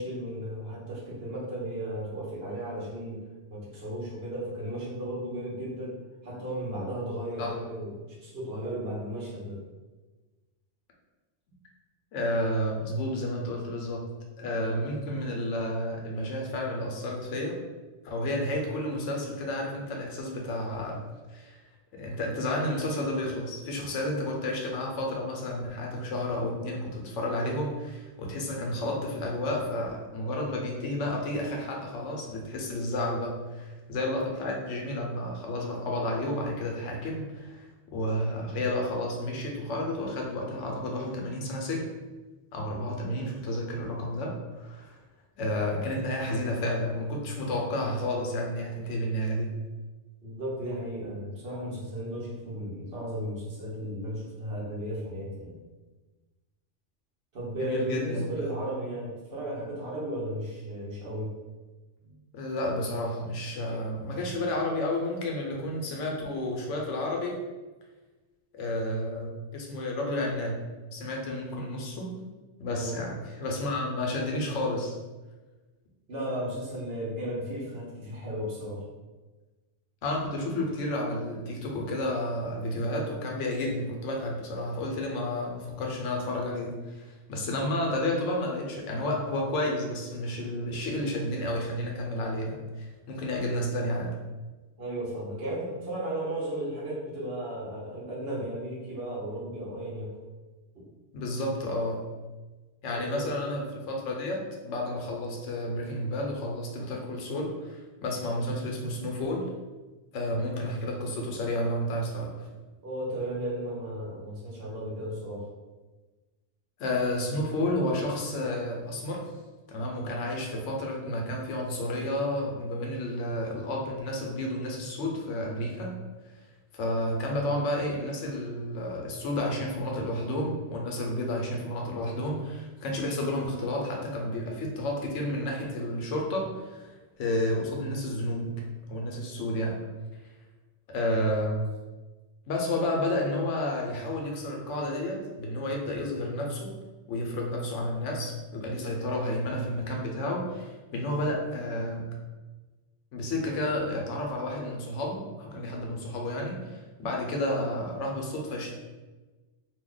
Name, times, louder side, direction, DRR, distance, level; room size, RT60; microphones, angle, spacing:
voice 1, 0.0-3.2 3.5-5.9 6.2-9.6 50.2-55.5 57.3-61.3 62.0-62.1 72.7-72.9 76.1-78.8 94.8-100.1 100.7-100.8 102.9-103.3 112.8-115.4, right 1 dB, 60° right, -5 dB, 1.0 m, -35 dB
voice 2, 12.1-14.0 14.4-17.6 18.0-21.0 21.3-21.5 21.9-41.9 42.5-45.0 45.4-49.5 57.6-58.3 62.3-67.3 68.5-70.6 70.9-72.1 72.6-74.9 80.0-94.1 101.1-102.0 102.8-109.5 110.1-112.5 116.8-119.2 119.7-125.9 126.7-138.5 138.9-139.8 140.9-141.6 142.5-146.7 147.1-152.0 153.1-158.7, left 1 dB, 80° left, 0 dB, 1.0 m, -31 dB
2.7 x 2.2 x 3.8 m, 1.2 s
omnidirectional pair, 1.2 m